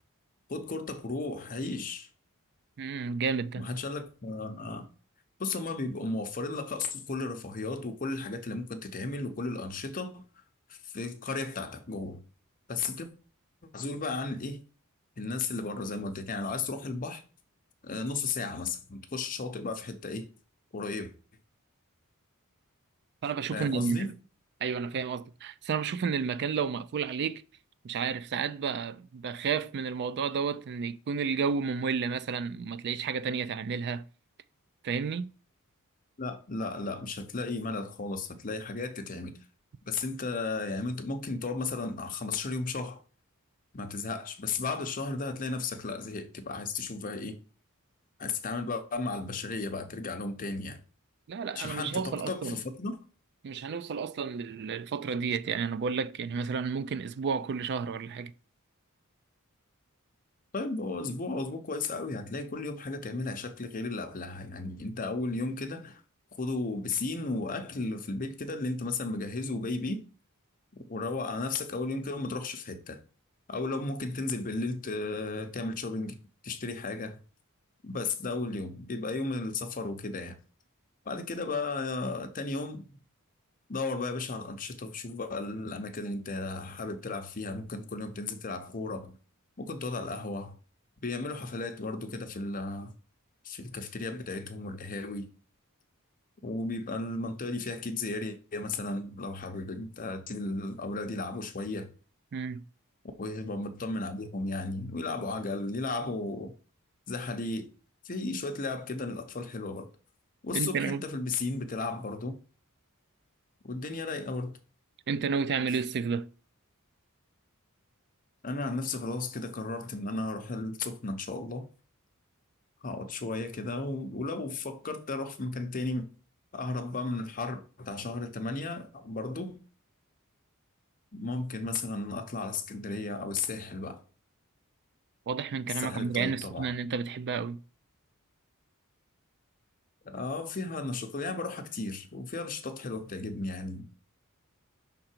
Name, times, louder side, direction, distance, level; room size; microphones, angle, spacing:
voice 1, 0.5-2.1 3.6-4.9 5.4-10.3 10.7-12.2 12.7-13.1 13.7-14.6 15.2-17.2 17.8-20.3 20.7-21.1 23.5-24.1 36.2-39.3 39.9-43.0 43.7-47.4 48.2-50.8 51.6-53.0 60.5-66.0 66.4-70.0 70.9-73.0 73.5-76.2 76.4-77.2 77.8-80.4 81.1-83.0 83.7-89.1 89.6-90.5 91.0-92.9 93.4-95.3 96.4-101.9 103.2-106.5 107.1-107.7 108.0-109.9 110.4-112.4 113.6-114.6 118.4-121.7 122.8-126.1 126.5-129.6 131.1-134.0 135.8-136.7 140.0-143.9, left 3 dB, 40° left, 0.8 m, -34 dB
voice 2, 2.8-3.7 23.2-24.1 24.6-27.4 27.8-34.0 34.8-35.3 51.3-52.6 53.4-58.3 102.3-102.6 110.5-111.0 115.1-116.3 135.3-137.6, right 5 dB, 50° right, 0.4 m, -31 dB
5.7 x 3.8 x 4.4 m
head